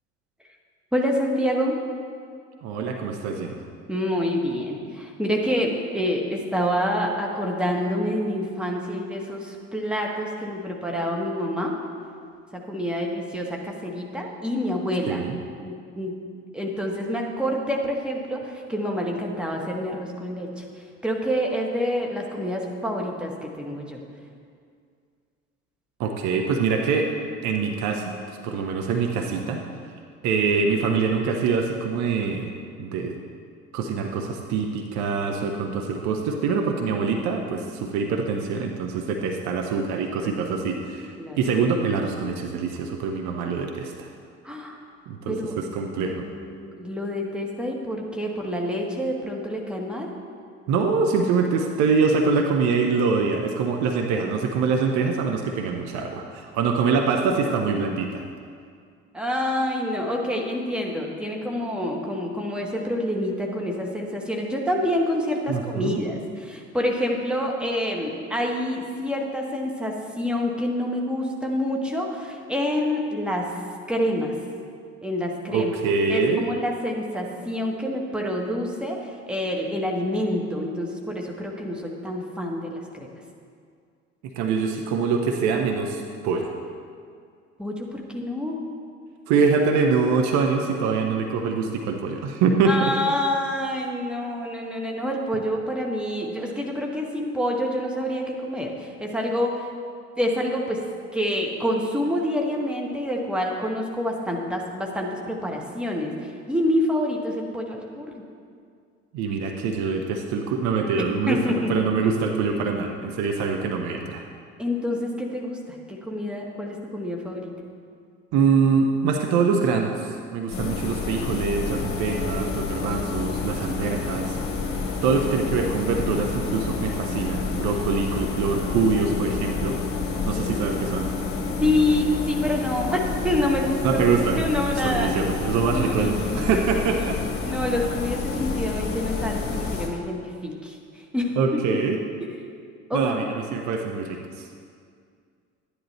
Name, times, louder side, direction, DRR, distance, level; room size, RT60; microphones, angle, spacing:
voice 1, 0.9-1.8 3.9-11.8 12.5-15.2 15.6-16.1 16.5-20.6 21.0-24.0 40.2-40.4 41.2-41.4 44.4-44.8 45.3-50.1 59.1-73.5 73.9-74.4 75.0-75.7 76.1-83.1 87.6-88.6 92.7-99.6 100.2-100.8 101.1-108.1 111.3-111.7 114.6-117.5 130.3-130.5 131.6-135.1 135.7-136.6 136.9-141.6 142.2-142.5 142.9-143.1, left 1 dB, ahead, 0 dB, 1.6 m, -27 dB
voice 2, 2.6-3.5 15.1-15.4 26.0-27.1 27.4-29.6 30.2-32.5 32.8-33.2 33.7-44.1 45.1-46.3 50.7-58.2 65.5-66.0 75.5-76.4 84.4-86.5 89.3-92.9 109.1-114.2 118.3-124.4 125.0-129.8 130.2-131.1 133.8-137.2 141.4-142.0 142.9-144.5, right 5 dB, 45° right, 3 dB, 1.0 m, -24 dB
sound 1, 120.5-139.9, left 4 dB, 35° left, 2.0 m, -29 dB
11.5 x 10.0 x 4.2 m, 2.2 s
figure-of-eight pair, 65°, 39 cm